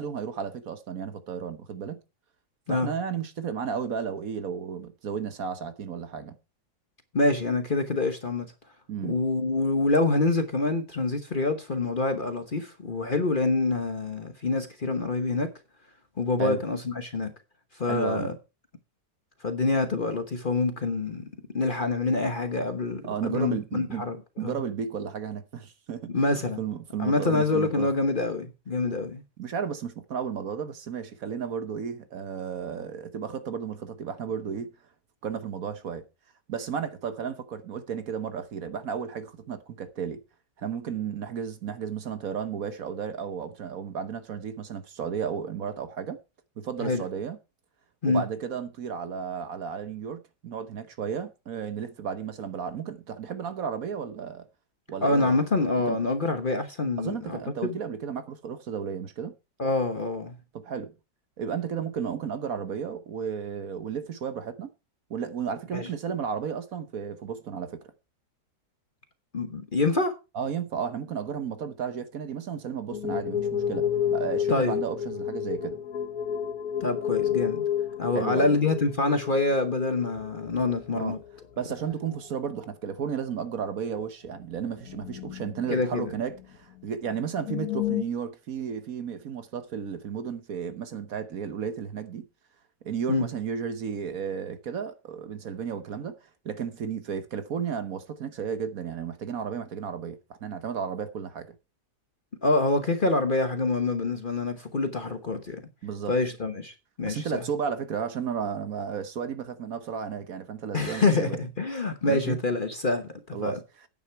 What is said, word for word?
يوم هيروح على فكرة أصلا يعني في الطيران، واخد بالك؟ فاحنا اه، يعني مش هتفرق معانا قوي بقى لو ايه، لو زودنا ساعة ساعتين ولا حاجة. ماشي، انا كده كده قشطة عامة. امم. و- ولو هننزل كمان ترانزيت في الرياض فالموضوع هيبقى لطيف وحلو، لان آه، في ناس كتيرة من قرايبي هناك، وبابايا حلو. كان اصلا عايش هناك. ف حلو قوي. فالدنيا هتبقى لطيفة، وممكن نلحق نعمل لنا اي حاجة قبل اه قبل نجرب ال... ما ن- نتحرك. نجرب اه، البيك ولا حاجة هناك في مثلا الم... في عامة المطار، انا عايز في اقول لك ان هو المطار. جامد قوي جامد قوي. مش عارف، بس مش مقتنع بالموضوع ده، بس ماشي خلينا برضو ايه، آه... تبقى خطة برضو من الخطط، يبقى احنا برضو ايه، فكرنا في الموضوع شوية. بس معنى ك- طيب خلينا نفكر نقول تاني كده مرة أخيرة. يبقى احنا أول حاجة خطتنا هتكون كالتالي: احنا ممكن نحجز نحجز مثلا طيران مباشر أو دار أو أو, ترا- أو يبقى عندنا ترانزيت مثلا في السعودية أو الإمارات أو حاجة، ويفضل حلو. السعودية. وبعد كده نطير على على على نيويورك، نقعد هناك شويه، آه، نلف بعدين مثلا بالعربيه. ممكن نحب نأجر عربيه ولا ولا اه، ايه انا عامة رايك؟ انت اه نأجر عربية احسن اظن انت انت قلت لي اعتقد. قبل كده معاك رخصه رخصة دوليه مش كده؟ اه اه. طب حلو. يبقى انت كده ممكن ممكن نأجر عربيه و... ونلف شويه براحتنا. ول- وعلى فكره ممكن ماشي. نسلم العربيه اصلا في في بوسطن على فكره. م- ينفع. اه ينفع، اه احنا ممكن نأجرها من المطار بتاع جي اف كندي مثلا ونسلمها في بوسطن عادي، مفيش مشكله. آه، الشركه بقى عندها طيب. اوبشنز لحاجه زي كده. طيب كويس جامد. او حلو على قوي. الاقل دي هتنفعنا شوية بدل ما نقعد اه نتمرمط. بس عشان تكون في الصوره برضو، احنا في كاليفورنيا لازم نأجر عربيه وش يعني، لان ما فيش ما فيش اوبشن تاني كده للتحرك كده. هناك. غ- يعني مثلا في مترو في نيويورك، في في في مواصلات في ال- في المدن، في مثلا بتاعت اللي هي الولايات اللي هناك دي، نيويورك مثلا، امم. نيو جيرسي، آه، كده، آه، بنسلفانيا والكلام ده. لكن في ني- في في كاليفورنيا المواصلات هناك سيئه جدا يعني، محتاجين عربيه محتاجين عربيه، فاحنا نعتمد على العربيه في كل حاجه. اه، هو كده كده العربية حاجة مهمة بالنسبة لنا هناك في كل التحركات يعني. بالظبط. فقشطة، ماشي بس انت ماشي اللي هتسوق سهل. بقى على فكره، عشان انا أنا ما- السواقه دي بخاف منها بصراحه هناك يعني، فانت اللي هتسوق، انا مش هسوق. ماشي، ماشي. متقلقش، سهل، خلاص. اتفقنا.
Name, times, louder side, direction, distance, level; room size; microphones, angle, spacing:
voice 1, 0.0-2.0 2.7-6.4 8.9-9.2 16.4-16.6 17.9-18.3 23.0-24.1 24.4-27.9 29.4-34.7 35.2-36.0 36.5-40.2 40.6-46.2 46.6-47.4 48.1-54.4 54.9-55.4 55.9-56.0 57.0-59.3 60.5-60.9 61.4-64.7 65.1-67.8 70.3-75.8 78.1-78.6 80.9-81.2 81.6-92.2 92.8-96.1 96.4-101.5 105.8-106.1 107.0-111.4 112.0-112.4 113.3-113.6, right 7 dB, 60° right, 1.4 m, -33 dB
voice 2, 7.1-8.5 9.0-15.5 16.2-17.3 17.8-18.4 19.4-21.2 21.5-24.2 24.4-24.6 26.1-26.6 27.0-29.2 46.8-47.0 48.0-48.2 55.0-57.8 59.6-60.3 65.7-65.9 69.3-70.1 74.5-74.8 76.8-77.6 78.0-81.2 85.7-86.1 93.1-93.3 102.4-105.6 106.1-107.4 110.7-113.6, left 3 dB, 35° left, 1.1 m, -26 dB
sound 1, 72.9-81.4 81.7-82.3 82.6-82.7 83.2-83.3 84.3-86.4 86.8-86.9 87.1-88.0, left 9 dB, 65° left, 1.2 m, -31 dB
9.9 x 9.4 x 4.6 m
omnidirectional pair, 1.8 m